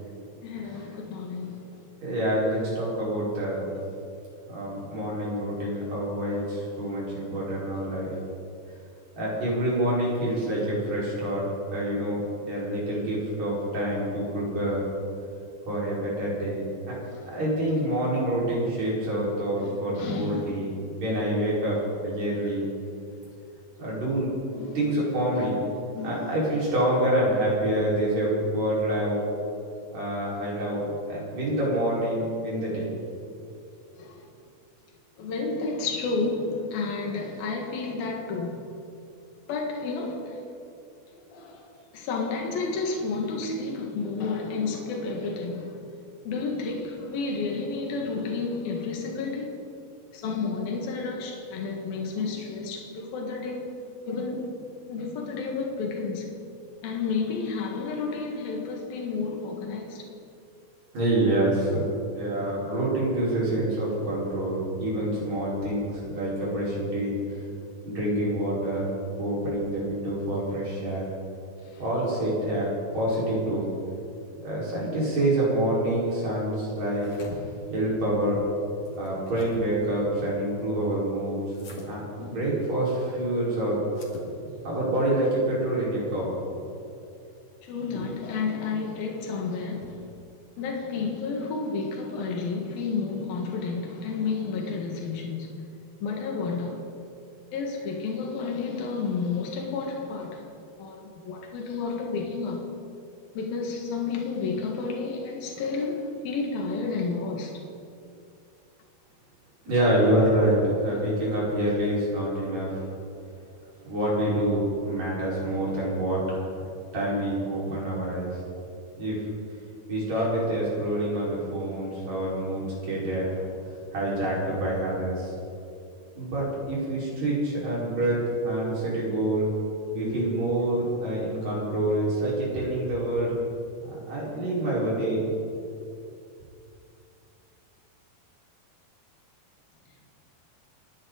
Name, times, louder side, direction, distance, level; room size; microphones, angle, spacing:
voice 1, 0.4-1.6 17.0-17.3 19.6-20.6 24.5-24.9 25.9-26.4 34.0-34.3 35.2-38.7 39.5-40.4 41.1-45.8 46.2-49.6 50.1-53.7 54.1-54.5 54.9-56.3 56.8-60.0 71.6-71.8 82.2-82.4 84.4-84.5 87.6-90.0 90.6-95.5 96.0-96.8 97.5-100.5 100.8-102.6 103.3-107.5 110.9-111.2, left 4 dB, 70° left, 3.6 m, -31 dB
voice 2, 2.0-3.7 4.5-8.1 9.2-11.4 11.7-12.2 12.5-14.8 15.7-17.0 17.3-21.8 22.0-22.6 23.8-24.3 24.7-25.6 26.0-29.2 29.9-30.8 31.1-32.9 60.9-61.8 62.1-67.4 67.8-68.9 69.2-71.0 71.8-73.7 74.4-77.1 77.7-78.4 79.0-81.4 81.9-83.8 84.6-86.4 109.7-112.9 113.8-116.2 116.9-118.4 119.0-119.2 119.9-123.4 123.9-125.3 126.2-129.5 129.9-133.4 133.9-135.2, right 1 dB, 45° right, 5.8 m, -27 dB
sound 1, 76.8-77.4 78.9-79.6 81.5-81.9 83.9-84.3, left 3 dB, 45° left, 3.0 m, -43 dB
30.0 x 11.0 x 4.0 m
omnidirectional pair, 4.6 m